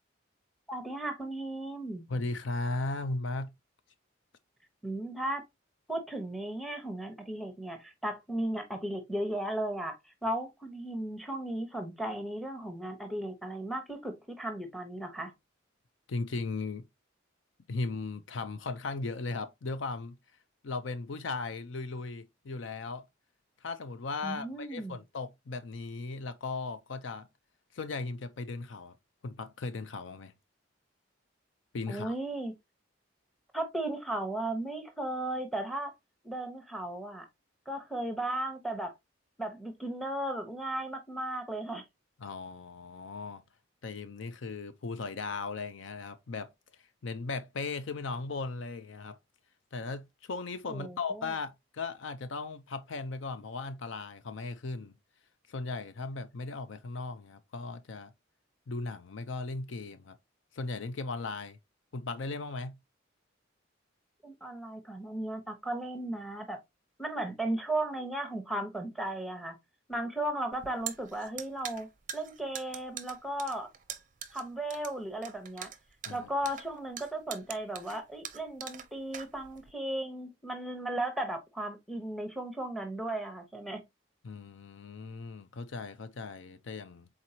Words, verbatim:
สวัสดีค่ะคุณฮิมสวัสดีครับคุณบักอืมถ้าพูดถึงในแง่ของงานอดิเรกเนี่ยตักมีงานอดิเรกเยอะแยะเลยอ่ะแล้วคุณฮิมช่วงนี้สนใจในเรื่องของงานอดิเรกอะไรมากที่สุดที่ทำอยู่ตอนนี้เหรอคะจริงๆฮิมทำค่อนข้างเยอะเลยครับด้วยความเราเป็นผู้ชายลุยๆอยู่แล้วถ้าสมมติว่าอืไม่ใช่ฝนมตกแบบนี้แล้วก็ก็จะส่วนใหญ่ฮิมจะไปเดินเขาครับคุณปักเคยเดินเขาบ้างไหมปีนโอ้เขายถ้าปีนเขาอ่ะไม่เคยแต่ถ้าเดินเขาอ่ะก็เคยบ้างแต่แบบแบบ beginner แบบง่ายมากๆเลยค่ะอ๋อแต่ฮิมนี่คือภูสอยดาวอะไรอย่างเงี้ยนะครับแบบเน้นแบกเป้ขึ้นไปนอนข้างบนอะไรอย่างเงี้ยครับแต่ถ้าช่วงนี้ฝนโอ้มันตกอ่ะก็อาจจะต้องพับแผนไปก่อนเพราะว่าอันตรายเขาไม่ให้ขึ้นส่วนใหญ่ถ้าแบบไม่ได้ออกไปข้างนอกเนี่ยครับก็จะดูหนังไม่ก็เล่นเกมครับส่วนใหญ่เล่นเกมออนไลน์คุณปักได้เล่นบ้างไหมเล่นออนไลน์ก่อนหน้านี้ตักก็เล่นนะแบบมันเหมือนเป็นช่วงในแง่ของความสนใจอะค่ะบางช่วงเราก็จะรู้สึกว่าเฮ้ยเราเล่นเกมแล้วก็ทำเวลหรืออะไรแบบเนี้ยแล้วก็อ่าช่วงหนึ่งก็จะสนใจแบบว่าเอ้ยเล่นดนตรีฟังเพลงมันมันแล้วแต่แบบความอินในช่วงช่วงนั้นด้วยอะค่ะใช่ไหม อืมเข้าใจเข้าใจแต่อย่าง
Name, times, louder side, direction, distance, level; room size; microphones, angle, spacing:
voice 1, 0.7-2.1 4.8-5.4 5.9-15.3 24.2-25.0 31.9-32.5 33.5-35.9 36.2-37.2 37.7-38.9 39.4-41.8 50.7-51.3 64.2-66.6 67.0-69.6 69.9-71.9 72.1-73.7 74.3-75.7 76.1-83.8, right 1 dB, ahead, 0.8 m, -35 dB
voice 2, 2.1-3.5 16.1-16.9 17.7-20.2 20.6-23.1 23.6-27.3 27.7-29.0 29.2-30.3 31.7-32.2 42.2-43.4 43.8-46.5 46.8-49.2 49.7-55.0 55.5-58.1 58.7-60.2 60.5-61.6 61.9-62.8 76.1-76.3 84.2-87.1, left 3 dB, 70° left, 0.5 m, -37 dB
sound 1, 70.5-79.7, right 9 dB, 40° right, 0.5 m, -43 dB
4.5 x 4.0 x 2.8 m
head